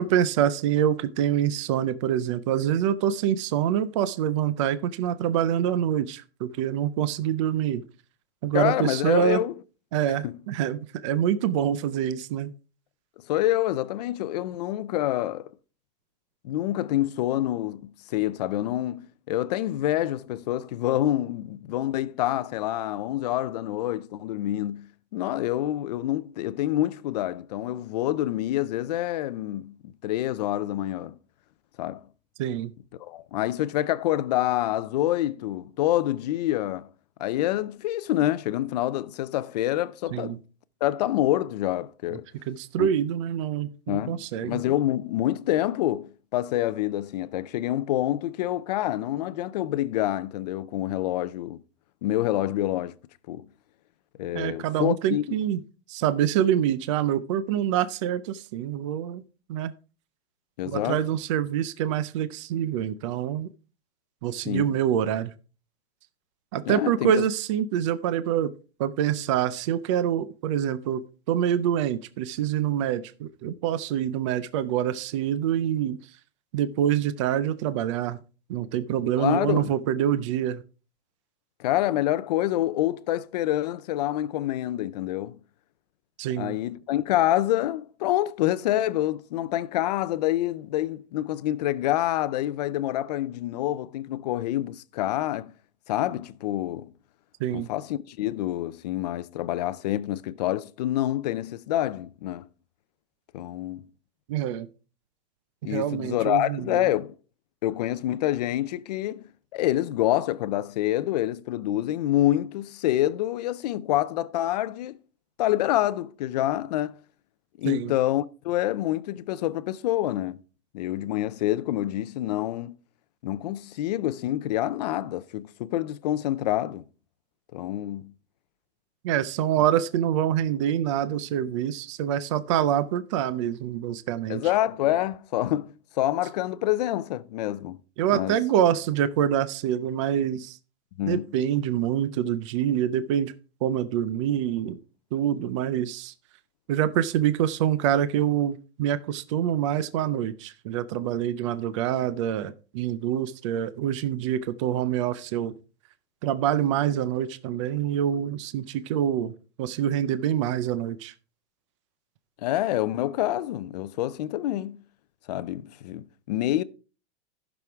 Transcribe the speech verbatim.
pensar assim, eu que tenho insônia, por exemplo, às vezes eu tô sem sono, eu posso levantar e continuar trabalhando à noite, porque eu não consegui dormir. Agora a Cara, mas é pessoa eu. é, é, é muito bom fazer isso, né? Sou eu, exatamente. Eu, eu nunca, nunca tenho sono cedo, sabe? Eu não, eu até invejo as pessoas que vão, vão deitar, sei lá, onze horas da noite, estão dormindo. Não, eu, eu não, eu tenho muita dificuldade. Então eu vou dormir, às vezes é hum, três horas da manhã, sabe? Sim. Então, aí se eu tiver que acordar às oito todo dia, aí é difícil, né? Chegando no final da sexta-feira, a pessoa tá, Sim. o cara tá morto já, porque Fica destruído, né? Não, não né? Mas consegue. eu, mu- muito tempo, passei a vida assim, até que cheguei a um ponto que eu, cara, não, não adianta eu brigar, entendeu, com o relógio, o meu relógio biológico, tipo, É, eu cada sou um tem assim, que saber seu limite. Ah, meu corpo não dá certo assim, eu vou, né? Vou atrás de exato, um serviço que é mais flexível, então vou seguir o sim. meu horário. Até É, por tem coisas pessoas, simples, eu parei para pensar. Se eu quero, por exemplo, tô meio doente, preciso ir no médico, eu posso ir no médico agora cedo e depois de tarde eu trabalhar. Não tem problema nenhum, eu não claro, vou perder o dia. cara, a melhor coisa, ou, ou tu tá esperando, sei lá, uma encomenda, entendeu? Sim, Aí tu tá em casa, pronto, tu recebe. Ou tu não tá em casa, daí, daí não consegui entregar, daí vai demorar para ir de novo, ou tem que ir no correio buscar, sabe? Tipo, não sim. faz sentido, assim, mais trabalhar sempre no escritório se tu não tem necessidade, né? Então, É, isso dos realmente, hoje em horários, é, dia. eu, eu conheço muita gente que eles gostam de acordar cedo, eles produzem muito cedo e assim, quatro da tarde tá liberado, porque já, né? Sim. Então, isso é muito de pessoa para pessoa, né? Eu de manhã cedo, como eu disse, não não consigo assim criar nada, fico super desconcentrado. Então, É, são horas que não vão render em nada o serviço, você vai só estar lá por estar mesmo, basicamente. exato, é, só só marcando presença mesmo. Eu até Mas gosto de acordar cedo, mas uhum, depende muito do dia, depende como eu dormi, tudo, mas eu já percebi que eu sou um cara que eu me acostumo mais com a noite. Eu já trabalhei de madrugada, em indústria, hoje em dia que eu tô home office, eu trabalho mais à noite também e eu senti que eu consigo render bem mais à noite. é, é o meu caso. Eu sou assim também, sabe? Meio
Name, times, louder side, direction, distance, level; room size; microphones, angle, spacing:
voice 1, 0.0-7.8 8.4-9.4 9.9-12.5 32.4-32.7 40.1-40.4 42.1-42.2 42.5-44.6 54.3-55.6 55.9-59.2 59.5-59.7 60.7-63.5 64.2-65.3 66.5-68.5 68.8-71.0 71.3-76.0 76.5-78.2 78.5-80.6 86.2-86.6 97.4-97.7 104.3-104.7 105.7-106.9 117.6-118.0 129.0-134.4 138.0-140.6 141.1-143.3 143.6-144.8 145.1-146.1 146.7-155.5 156.2-159.3 159.6-161.1, right 10 dB, 30° right, 0.4 m, -26 dB
voice 2, 8.5-9.5 10.1-10.4 13.3-15.5 16.4-29.7 30.0-31.1 31.8-32.0 33.0-36.9 37.2-40.4 40.8-42.3 42.8-42.9 43.9-51.6 52.0-52.9 53.3-53.5 54.2-55.2 60.6-61.0 64.5-64.7 66.7-67.2 79.2-79.7 81.6-85.4 86.4-95.5 95.9-96.9 97.5-102.5 103.3-103.9 105.6-107.1 107.6-109.2 109.5-115.0 115.4-117.0 117.6-120.4 120.7-122.8 123.2-126.8 127.5-128.1 134.3-137.8 138.1-138.4 141.0-141.2 162.4-164.8 165.3-166.6, left 14 dB, 40° left, 0.5 m, -27 dB
15.0 x 6.1 x 3.5 m
supercardioid pair, 180°, 32 cm